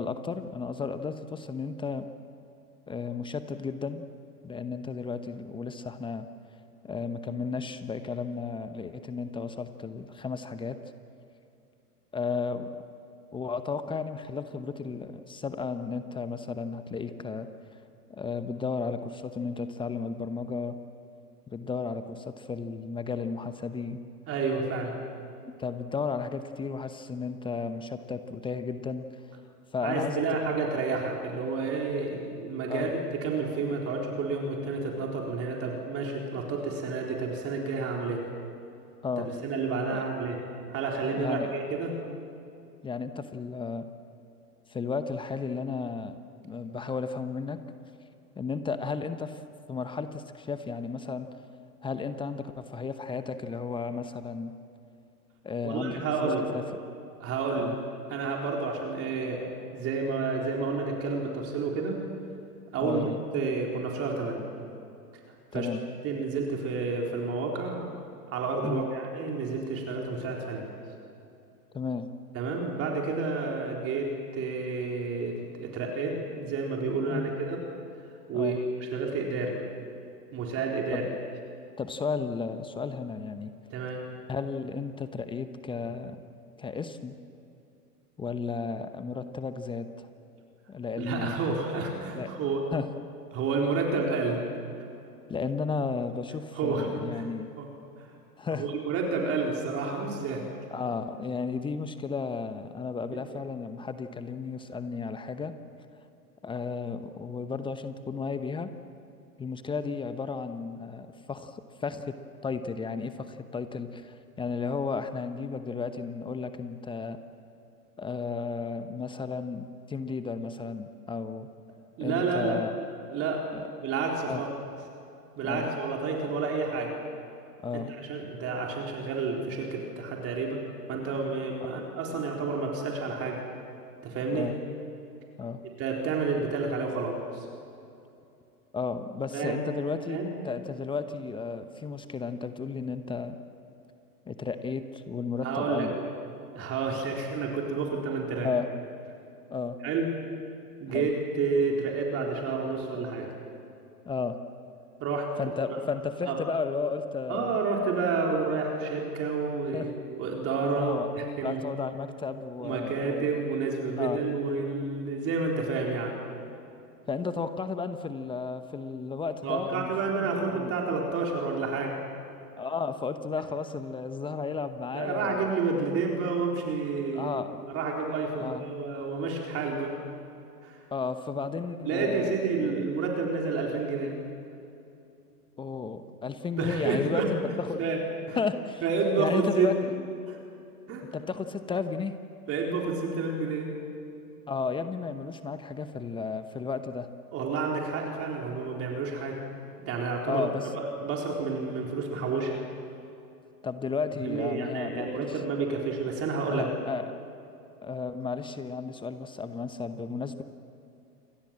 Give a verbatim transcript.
الاكتر انا اقدر قدرت توصل ان انت آه، مشتت جدا، لان انت دلوقتي ولسه احنا آه، ما كملناش باقي كلامنا، لقيت ان انت وصلت لخمس حاجات. آه، واتوقع يعني من خلال خبرتي السابقه ان انت مثلا هتلاقيك آه، بتدور على كورسات ان انت تتعلم البرمجه، بتدور على كورسات في المجال المحاسبي، ايوه فعلا. انت بتدور على حاجات كتير وحاسس ان انت مشتت وتايه جدا. فانا عايز عايزك تلاقي حاجه تبدا. تريحك، اللي هو ايه، مجال اه تكمل فيه، ما تقعدش كل يوم والتاني تتنطط من هنا. طب ماشي اتنططت السنه دي، طب السنه الجايه هعمل ايه؟ طب اه السنه اللي بعدها هعمل ايه؟ هل هخليني رايح يعني جاي كده؟ يعني انت في ال- في الوقت الحالي اللي انا بحاول افهمه منك، ان انت هل انت في في مرحله استكشاف؟ يعني مثلا هل انت عندك رفاهيه في حياتك اللي هو مثلا آه، والله عندك فلوس هقول لك تسافر؟ هقول لك اه انا برضه عشان ايه، زي ما زي ما قلنا نتكلم بالتفصيل وكده. اه اول يا ما ريت. رحت كنا في شهر ثمانية، تمام. فاشتغلت، نزلت في في المواقع على ارض الواقع، مم. يعني نزلت اشتغلت مساعد فني. تمام. تمام. بعد كده جيت اه، اترقيت زي ما بيقولوا يعني مم. كده، اه واشتغلت اداري، مساعد اداري. طب طب سؤال سؤال هنا يعني، تمام. هل انت ترقيت ك كاسم ولا مرتبك زاد؟ لا لان هو لا هو هو المرتب قل. لان انا بشوف هو آه، يعني هو المرتب قل الصراحة، مش زاد. اه يعني دي مشكلة انا بقابلها فعلا لما حد يكلمني يسألني على حاجة. آه وبرضه عشان تكون واعي بيها، المشكلة دي عبارة عن آه، فخ فخ التايتل. يعني ايه فخ التايتل؟ يعني اللي هو احنا هنجيبك دلوقتي نقول لك انت آه مثلا تيم ليدر مثلا، او لا انت لا لا لا، اه بالعكس اه خالص. بالعكس، اه ولا تايتل ولا اي حاجة. انت اه عشان انت عشان شغال في شركة حد قريبك، فانت م... م... اه اصلا يعتبر ما بتسألش على حاجة. انت فاهمني؟ اه اه انت بتعمل اللي بيتقالك عليه وخلاص. اه بس انت فاهم دلوقتي انت فاهم. أنت دلوقتي آه في مشكلة. انت بتقول لي ان انت اترقيت والمرتب هقول قل. لك هقول لك انا كنت باخد ثمانية آلاف. اه اه حلو. حلو. جيت اترقيت بعد شهر ونص ولا حاجة. اه رحت فانت فانت فرحت بقى اللي هو قلت اه رحت بقى ورايح في شركة و... وإدارة اه بقى تقعد على المكتب و... و... ومكاتب وناس في بدل اه وال... زي ما انت فاهم يعني. فانت توقعت بقى ان في ال... في الوقت ده توقعت بقى ان انا المفروض هاخد بتاع ال... تلتاشر ولا حاجة. اه فقلت بقى خلاص ال- الزهر هيلعب لا، معايا راح اجيب و... لي بدلتين بقى وامشي. اه راح اجيب ايفون اه بقى وامشي الحال بقى. اه فبعدين لقيت يا آه... سيدي المرتب نزل ألفين جنيه. اوه ألفين جنيه؟ يعني دلوقتي انت بتاخد ف- بقيت يعني باخد انت ست دلوقتي انت بتاخد ستة آلاف جنيه؟ بقيت باخد ستة آلاف جنيه. اه يا ابني ما يعملوش معاك حاجة في ال... في الوقت ده. والله عندك حق فعلا، هم ما بيعملوش حاجه. يعني اه يعتبر بس أنا ب- بصرف من من فلوس محوشها. طب دلوقتي فاهمني؟ انا يعني المرتب ما معلش بيكفيش، بس انا هقول لك. آه آه آه معلش عندي سؤال بس قبل ما انسى. بمناسبة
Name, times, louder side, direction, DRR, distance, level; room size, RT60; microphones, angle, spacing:
voice 1, 0.0-2.1 2.9-4.0 4.4-6.3 6.8-10.8 12.1-12.7 13.3-17.5 18.1-20.8 21.5-24.0 25.6-29.0 29.7-30.2 32.7-32.9 39.0-39.3 39.9-40.1 41.2-41.5 42.8-43.8 44.7-46.2 46.4-47.6 48.4-49.4 49.7-51.3 51.8-54.5 55.4-56.6 57.6-57.7 62.8-63.2 65.5-65.8 68.6-68.9 71.7-72.1 77.0-77.3 78.3-78.6 80.9-81.1 81.8-83.5 84.3-86.2 86.6-87.1 88.2-90.1 90.7-91.4 92.1-92.3 92.7-92.9 95.3-97.5 98.4-98.7 100.7-105.5 106.4-108.7 109.4-112.1 112.4-117.2 118.0-121.5 122.0-122.7 123.5-123.7 124.3-124.4 125.4-125.7 127.6-127.9 131.6-131.8 134.3-134.6 135.4-135.6 138.7-140.2 140.4-143.4 144.3-146.0 148.4-148.7 149.5-149.8 150.9-151.1 154.0-154.4 155.4-157.6 159.7-159.9 160.8-161.1 161.4-163.3 164.0-164.2 167.1-170.7 172.6-175.5 177.1-177.6 178.4-178.6 180.9-182.8 185.6-187.8 188.4-188.8 189.2-189.7 191.1-192.1 194.5-197.1 200.3-200.7 203.6-205.4 206.5-207.2 207.8-210.4, left 5 dB, 10° left, 10 dB, 0.9 m, -33 dB
voice 2, 24.3-25.0 29.8-38.2 39.3-40.4 40.7-41.9 55.6-56.5 57.2-57.7 58.1-62.0 62.7-64.5 65.5-65.7 66.0-67.9 68.3-70.7 72.3-77.6 78.3-78.6 78.9-79.6 80.3-81.0 83.7-84.0 91.0-92.7 93.3-94.4 96.5-97.3 97.6-97.7 98.0-98.1 98.6-100.5 103.3-103.4 122.0-122.6 123.1-123.4 123.8-124.5 125.4-126.9 127.7-130.6 130.9-133.4 134.0-134.5 135.8-137.5 139.3-139.7 140.1-140.3 145.4-145.9 146.5-148.5 149.8-150.1 150.8-153.3 155.0-155.3 156.3-156.4 157.3-161.0 161.4-161.6 162.6-166.1 169.4-172.0 174.9-177.4 177.7-179.9 180.6-180.8 181.8-184.2 186.6-187.5 187.8-188.0 188.3-188.4 188.8-189.7 190.3-190.4 190.9-191.1 192.5-193.7 197.3-199.4 199.8-200.5 200.8-202.6 204.2-206.7, right 4 dB, 30° right, 0 dB, 4.2 m, -30 dB
28.5 x 24.5 x 7.6 m, 2.7 s
figure-of-eight pair, 110°, 47 cm